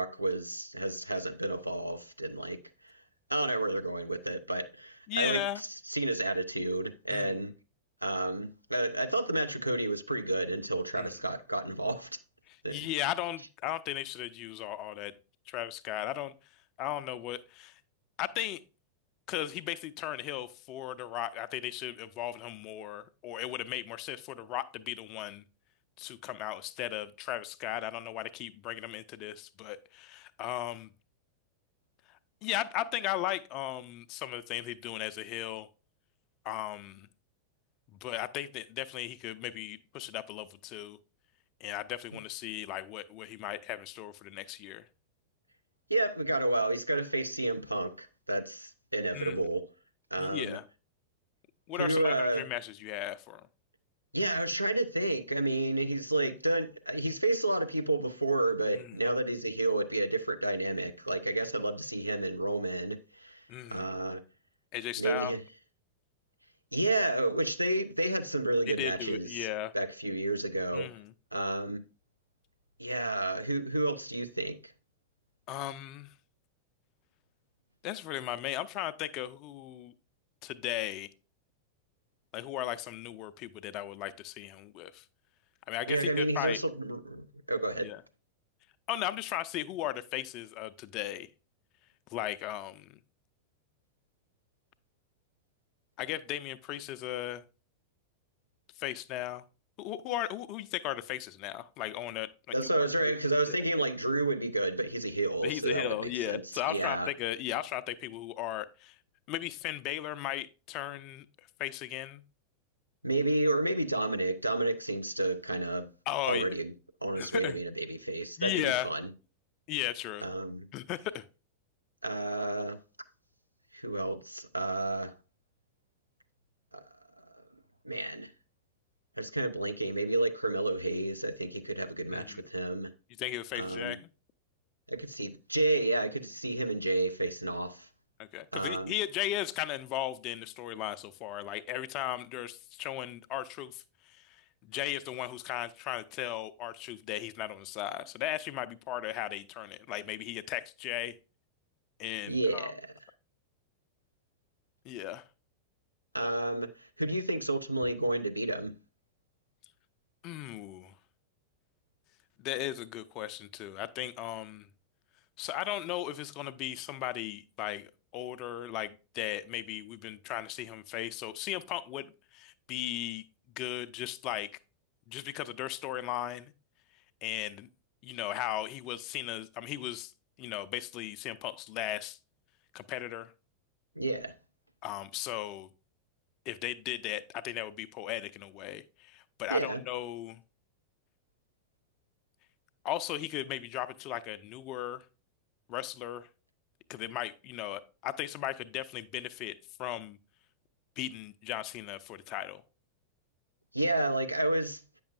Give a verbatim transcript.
was has hasn't been evolved, and like I don't know where they're going with it, but yeah, I liked Cena's attitude, and um, I, I thought the match with Cody was pretty good until Travis Scott got involved. Yeah, I don't I don't think they should have used all, all that Travis Scott. I don't I don't know what I think. Because he basically turned heel for The Rock. I think they should have involved him more, or it would have made more sense for The Rock to be the one to come out instead of Travis Scott. I don't know why they keep bringing him into this, but um, yeah, I, I think I like um, some of the things he's doing as a heel. Um, but I think that definitely he could maybe push it up a level too. And I definitely want to see like what, what he might have in store for the next year. Yeah, we got a while. He's got to face C M Punk. That's inevitable. Mm. Um, yeah. What are some uh, other dream matches you have for him? Yeah, I was trying to think. I mean, he's like done. He's faced a lot of people before, but mm. now that he's a heel, it'd be a different dynamic. Like, I guess I'd love to see him and Roman. Mm. Uh, A J Styles. Yeah, which they they had some really good they did matches do it. Yeah. back a few years ago. Mm. Um, yeah. Who who else do you think? Um. That's really my main. I'm trying to think of who today, like who are like some newer people that I would like to see him with. I mean, I guess yeah, he could probably. Also... Oh, go ahead. Yeah. Oh no, I'm just trying to see who are the faces of today. Like, um, I guess Damian Priest is a face now. Who, who are who, who you think are the faces now? Like on the like, that's what I was right because I was thinking like Drew would be good, but he's a heel. He's so a heel, yeah. Sense. So I was yeah. trying to think of yeah, I was trying to think people who are maybe Finn Balor might turn face again. Maybe or maybe Dominic. Dominic seems to kind of oh, already yeah. on his way to being a baby face. That'd yeah, be fun. Yeah, true. Um, uh, who else? Uh, uh, man. I was kind of blanking. Maybe like Carmelo Hayes. I think he could have a good match with him. You think he would face um, Jay? I could see Jay. Yeah, I could see him and Jay facing off. Okay, because um, he, he Jay is kind of involved in the storyline so far. Like every time they're showing R-Truth, Jay is the one who's kind of trying to tell R-Truth that he's not on the side. So that actually might be part of how they turn it. Like maybe he attacks Jay, and yeah, um, yeah. Um, who do you think's ultimately going to beat him? Ooh, that is a good question too. I think um, so I don't know if it's gonna be somebody like older, like that. Maybe we've been trying to see him face. So C M Punk would be good, just like just because of their storyline, and you know how he was seen as. I mean, he was you know basically C M Punk's last competitor. Yeah. Um. So if they did that, I think that would be poetic in a way. But yeah. I don't know. Also, he could maybe drop it to like a newer wrestler because it might, you know, I think somebody could definitely benefit from beating John Cena for the title. Yeah, like I was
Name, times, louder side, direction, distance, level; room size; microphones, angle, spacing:
voice 1, 0.0-2.6 3.3-5.4 5.9-7.5 8.0-12.2 12.6-12.9 45.9-49.7 50.1-50.6 51.7-52.5 54.1-63.4 63.7-64.2 65.0-65.4 66.7-69.5 69.7-70.9 71.3-71.8 72.8-74.6 85.9-87.9 102.5-106.4 106.7-107.1 113.0-115.9 116.3-116.7 117.0-119.1 120.2-120.7 122.0-122.8 123.7-125.1 126.7-126.8 127.8-128.3 129.2-132.9 133.6-134.0 134.9-137.9 138.5-138.9 152.3-152.9 156.1-158.7 184.0-184.3 189.5-189.8 203.7-204.8, right 2 dB, 85° right, 0.4 m, -31 dB
voice 2, 5.1-5.6 7.1-7.4 11.0-11.1 12.7-15.1 15.5-16.3 16.8-17.7 18.2-18.6 19.3-25.4 26.0-30.9 32.4-35.7 36.4-37.1 38.0-41.0 41.6-44.8 49.1-49.4 50.2-50.6 51.7-53.4 58.7-59.0 63.5-63.9 64.7-65.3 68.7-69.7 70.7-71.1 75.5-76.1 77.8-79.9 80.4-81.1 82.3-85.0 85.7-86.6 87.8-88.0 88.9-91.3 92.1-92.9 96.0-97.4 98.8-99.4 99.8-102.3 103.1-103.2 103.5-103.6 105.4-109.0 109.3-111.3 111.6-112.2 116.1-116.5 117.1-117.6 118.4-118.9 119.7-120.3 120.7-121.2 132.1-132.4 133.2-134.1 138.2-143.8 144.1-144.4 144.7-151.1 152.0-152.7 154.8-155.2 160.2-160.9 162.4-164.7 165.4-173.2 173.6-174.5 175.1-176.5 177.2-177.7 178.0-180.1 180.4-182.2 182.7-183.3 184.8-185.7 186.5-190.4 192.8-195.0 195.7-196.3 196.9-200.2 201.0-202.6, left 14 dB, 40° left, 0.4 m, -36 dB
8.5 x 6.2 x 2.5 m
figure-of-eight pair, 90°, 0 cm